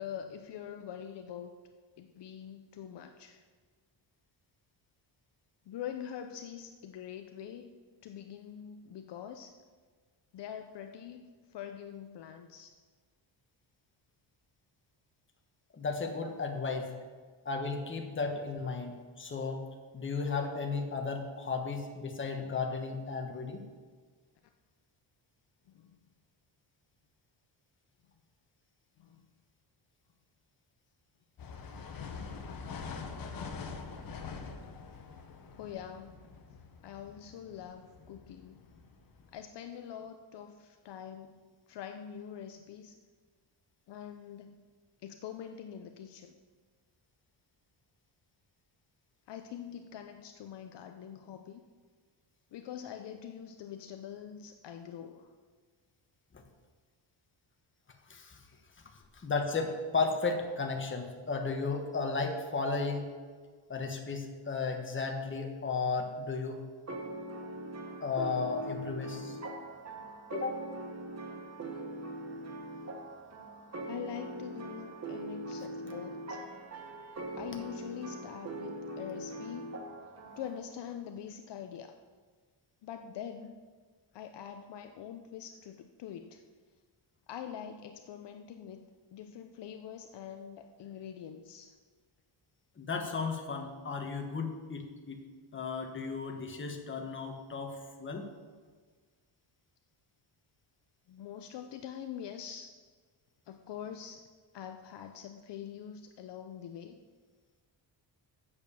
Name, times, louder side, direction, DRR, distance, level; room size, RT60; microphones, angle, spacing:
voice 1, 0.0-1.5 2.0-3.4 5.7-9.6 10.3-12.7 25.7-26.0 29.0-29.3 35.6-36.3 36.8-38.6 39.3-42.9 43.9-44.7 45.0-46.4 49.3-51.6 52.5-55.3 73.9-76.4 77.3-79.8 80.4-82.0 82.8-83.6 84.1-86.4 87.3-91.8 101.1-102.8 103.5-104.2 104.5-107.0, left 9 dB, 60° left, 6 dB, 0.7 m, -44 dB
voice 2, 15.7-16.9 17.4-19.6 19.9-23.6 58.1-58.4 59.1-63.1 63.7-66.6 68.0-69.4 70.3-70.6 92.8-95.2 95.5-98.3, left 4 dB, 25° left, 3 dB, 1.2 m, -34 dB
sound 1, 31.4-39.4, left 5 dB, 45° left, 1.1 m, -44 dB
sound 2, 66.9-80.6, right 2 dB, 35° right, 1.2 m, -42 dB
8.2 x 6.9 x 6.9 m, 1.5 s
cardioid pair, 155°, 47 cm